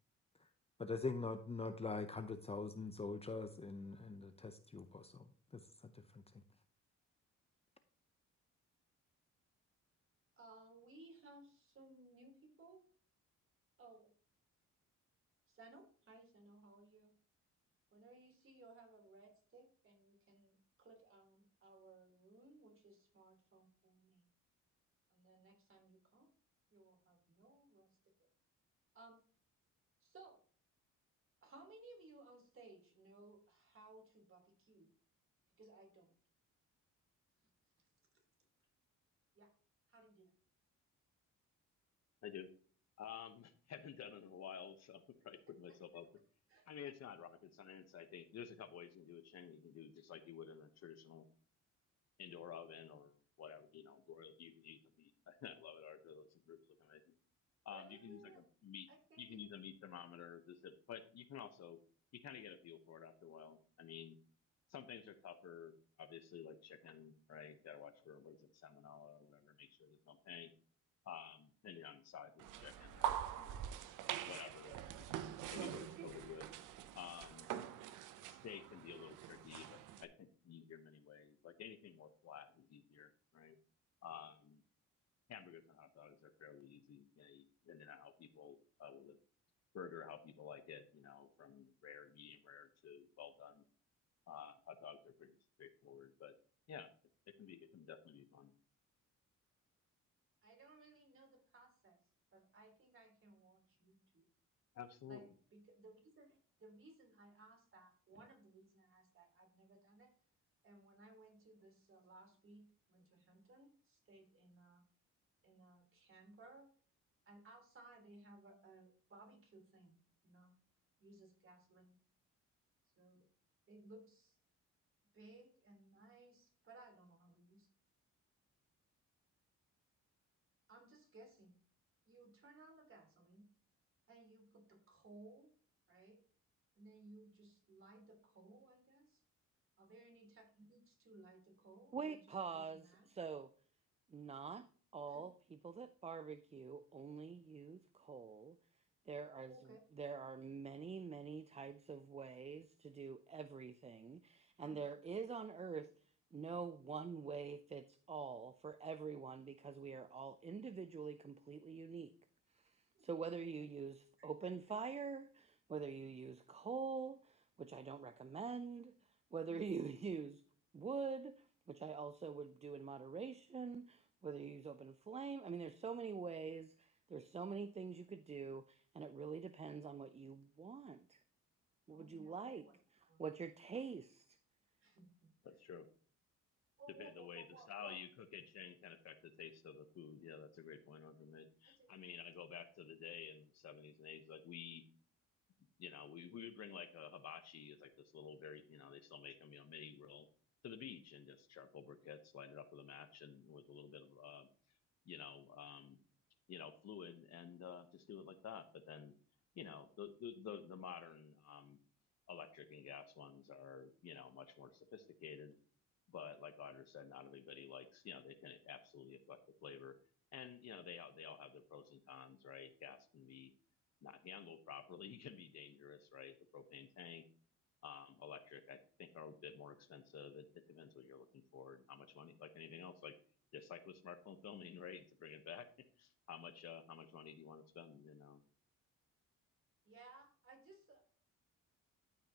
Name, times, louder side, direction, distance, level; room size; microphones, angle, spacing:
voice 1, 0.8-5.3 5.8-6.2, left 3 dB, 20° left, 0.7 m, -43 dB
voice 2, 10.4-12.8 13.8-14.1 15.5-17.1 17.9-24.3 25.1-26.3 26.7-27.9 28.9-29.2 30.0-30.4 31.4-34.9 35.6-36.1 39.4-39.5 39.9-40.3 46.5-46.7 57.7-58.4 58.9-59.5 100.4-102.0 102.3-104.2 105.1-105.2 105.5-110.1 110.6-114.8 115.4-116.7 117.3-120.0 120.2-120.5 121.0-121.9 123.0-123.2 123.7-124.4 125.1-127.7 130.7-131.6 132.1-133.5 134.1-135.5 135.9-136.2 136.8-139.2 139.8-143.1 145.1-145.2 149.5-149.8 154.6-154.8 162.9-163.0 164.2-164.3 181.9-182.7 183.1-183.2 184.8-185.1 186.8-188.0 191.8-191.9 239.9-241.0, right 2 dB, 45° right, 3.7 m, -61 dB
voice 3, 43.0-46.1 46.7-51.3 52.2-57.1 57.6-58.9 59.2-61.8 62.1-64.2 64.7-70.5 71.0-73.7 74.2-75.1 75.5-76.5 76.9-77.5 78.3-83.6 84.0-84.6 85.3-89.2 89.7-93.6 94.3-96.3 96.7-96.9 97.4-98.5 104.7-105.3 185.4-185.9 187.0-194.8 195.8-200.3 200.6-204.5 205.1-206.0 206.5-209.2 209.5-211.8 212.3-215.5 216.1-219.9 220.3-223.5 224.0-227.2 227.8-233.2 233.5-235.7 236.0-238.4, left 8 dB, 60° left, 1.1 m, -53 dB
sound 1, 72.4-80.0, right 10 dB, 90° right, 0.7 m, -45 dB
voice 4, 141.9-143.5 144.1-144.7 144.9-148.6 149.1-149.5 150.0-155.9 156.3-162.1 162.5-168.9 169.3-170.4 170.7-181.2 181.9-182.7 183.2-184.4, right 5 dB, 20° right, 0.4 m, -46 dB
13.0 x 5.7 x 2.9 m
cardioid pair, 90°, 30 cm